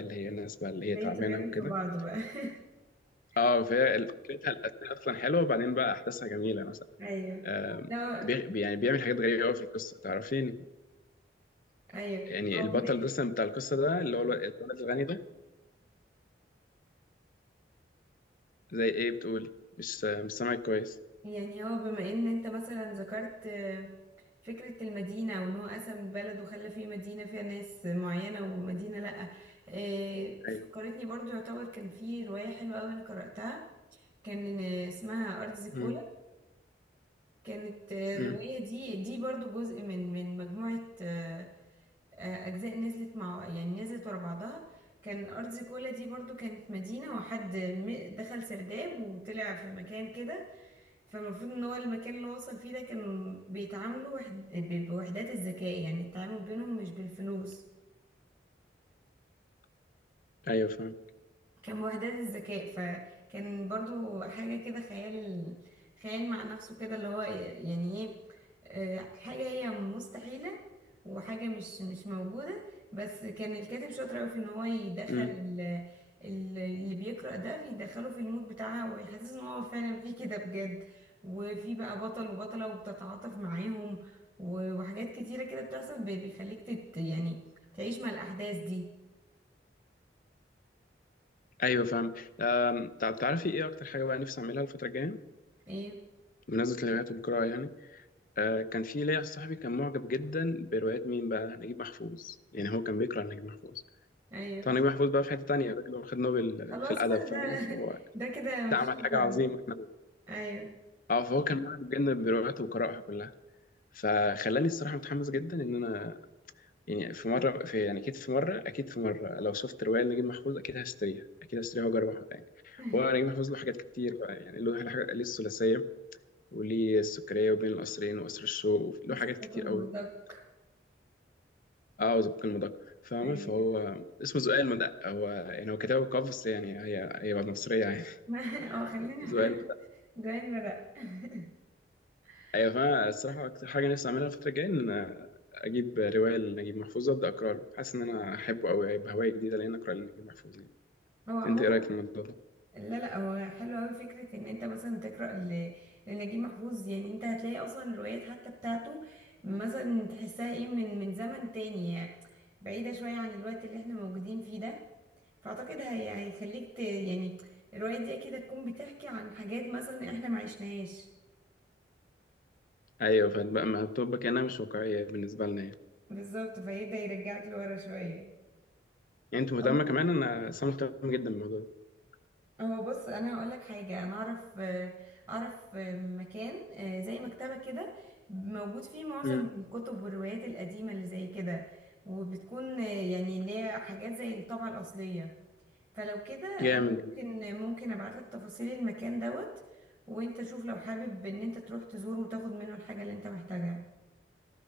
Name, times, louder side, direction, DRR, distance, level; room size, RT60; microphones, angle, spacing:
voice 1, 0.0-1.7 3.4-6.8 7.4-7.9 8.2-10.7 12.3-15.2 18.7-19.5 19.8-20.9 30.4-30.6 35.7-35.9 38.2-38.4 60.4-60.9 75.1-75.3 91.6-95.2 96.5-98.0 98.4-103.7 104.7-108.0 108.7-109.9 111.1-113.3 113.9-116.2 116.9-121.2 121.5-125.8 126.5-129.9 132.0-132.7 133.1-138.2 139.3-139.5 142.5-145.3 145.5-150.7 151.4-152.3 173.0-175.7 179.3-181.7 189.2-189.5 196.6-197.1, left 3 dB, 50° left, 13 dB, 0.7 m, -31 dB
voice 2, 0.9-2.6 7.0-7.4 7.9-8.3 11.9-13.1 21.2-23.9 24.4-33.7 33.9-36.0 37.4-41.5 42.2-57.6 61.6-70.6 71.0-87.4 87.7-88.9 95.7-96.0 104.3-104.8 106.7-107.8 108.1-109.5 110.3-110.8 122.8-123.1 129.1-130.4 133.2-133.7 138.3-139.5 140.2-141.5 142.2-142.6 151.3-151.9 152.7-164.8 165.4-171.1 176.1-178.3 179.6-179.9 182.6-195.3 195.9-203.9, equal, 20° right, -2 dB, 1.8 m, -38 dB
14.5 x 13.5 x 5.5 m, 1.1 s
head